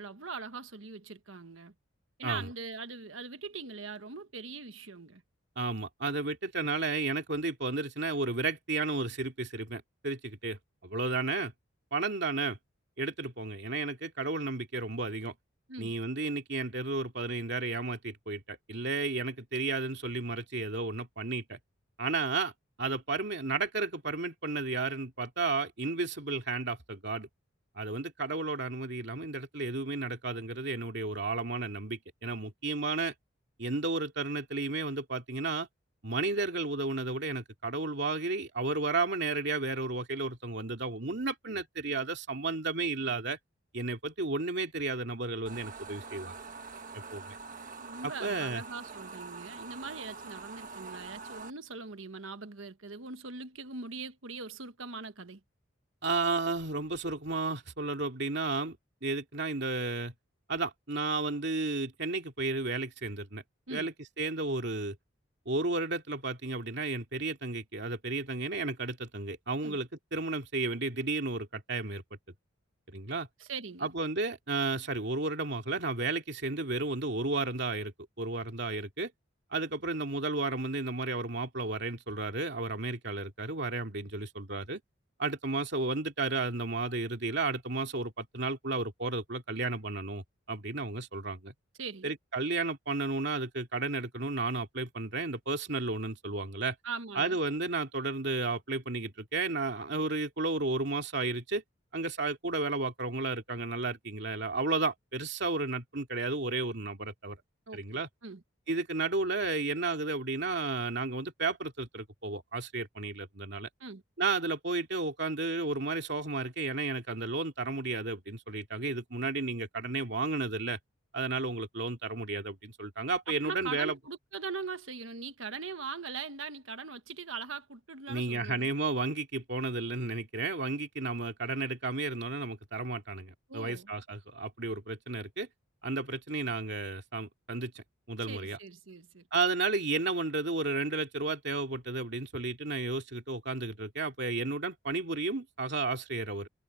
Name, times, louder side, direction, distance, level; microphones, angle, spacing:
voice 1, 0.0-1.7 2.2-5.2 15.7-15.9 47.8-55.4 63.7-63.9 69.6-69.8 73.4-73.9 91.8-92.1 96.8-97.4 107.7-108.4 113.8-114.0 123.3-128.7 133.5-133.9 138.3-139.2, right 4 dB, 85° right, 1.3 m, -41 dB
voice 2, 5.6-11.5 11.9-12.6 13.0-15.3 15.8-21.6 22.0-22.5 22.8-27.3 27.7-33.1 33.6-35.7 36.0-43.4 43.7-46.3 46.9-47.4 48.0-48.6 56.0-58.8 59.0-60.1 60.5-63.4 63.7-65.0 65.5-72.0 72.9-73.3 73.8-79.1 79.5-84.8 85.2-91.5 92.0-96.8 97.1-101.6 101.9-107.4 107.7-108.1 108.7-113.7 114.2-120.8 121.1-123.9 128.1-135.5 135.8-138.6 139.3-146.5, right 3 dB, 60° right, 2.8 m, -33 dB
sound 1, 45.5-51.5, right 4 dB, 40° right, 1.5 m, -45 dB
head